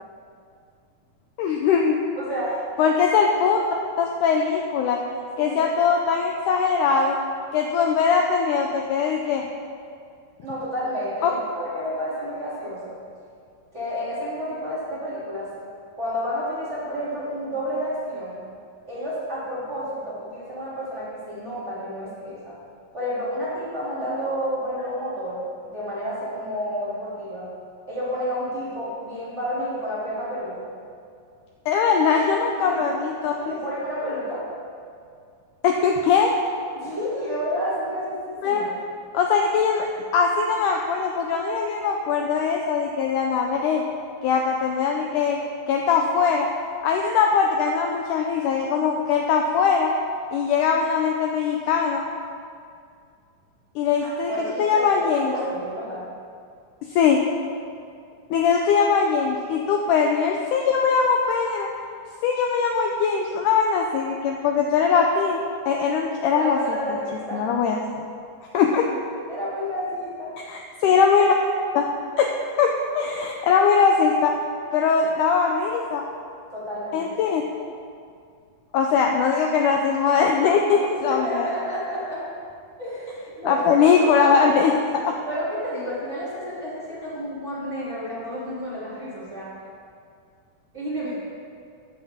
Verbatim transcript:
O sea, Porque es el punto de estas películas, que sea todo tan exagerado que tú en vez de aprender te quedes y que... No, totalmente, oh. Porque me parece muy gracioso que en ese mismo tipo de películas, cuando van a utilizar, por ejemplo, un doble de acción, ellos a propósito utilizan a una persona que se nota que no es esa. Por ejemplo, una tipa montando por el motor de manera así como deportiva, ellos ponen a un tipo bien varonil con la misma peluca. Es verdad, yo nunca lo he visto. ¿Le ponen una peluca? ¿Qué? Sí, yo verdad. O sea, es que yo así no me acuerdo, porque a mí yo me acuerdo de eso, de que de Anabel, que hasta que vean que, que él está afuera. Hay una parte que me da mucha risa, que es como que él está afuera y llega una gente mexicana y le dice, ¿qué tú te llamas James? Sí. Dice, ¿tú te llamas James? Y tú, Pedro. Y él, sí, yo me llamo Pedro. Sí, yo me llamo James. Una vez así, que porque tú eres latino. Era, era racista, chiste, no lo voy a hacer. Era muy racista. Sí, era muy racista. Era muy racista, pero daba risa. Totalmente. ¿Entiendes? O sea, no digo que el racismo es risa. La película, la risa. Pero ¿qué te digo? Al final ese es cierto un humor negro que a todo el mundo le da risa, o sea, es inevitable.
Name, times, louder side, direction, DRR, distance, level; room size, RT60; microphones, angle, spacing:
voice 1, 1.4-2.0 2.8-3.6 4.0-5.0 5.4-7.2 7.5-9.5 11.2-11.3 31.7-33.5 35.6-36.3 38.4-38.6 39.1-39.9 40.1-43.8 44.2-45.4 45.7-46.5 46.8-49.9 50.3-52.0 53.8-54.3 54.6-55.3 56.9-57.2 58.3-61.7 62.2-66.8 67.3-68.1 68.5-68.9 70.5-71.4 71.7-71.9 72.2-72.3 72.6-74.3 74.7-76.1 76.9-77.4 78.7-81.5 83.4-85.1, left 6 dB, 80° left, 2 dB, 1.9 m, -21 dB
voice 2, 2.2-2.6 5.4-5.6 10.4-13.0 13.7-15.5 15.9-18.4 18.9-22.6 22.9-25.4 25.6-27.5 27.9-30.6 32.6-32.9 33.4-34.4 36.7-38.7 54.0-56.1 66.3-67.5 69.3-70.3 76.5-77.1 81.1-82.3 82.8-83.6 84.2-84.4 85.3-89.5 90.7-91.2, equal, 20° right, -9 dB, 2.4 m, -30 dB
14.5 x 8.8 x 3.6 m, 2.3 s
omnidirectional pair, 4.2 m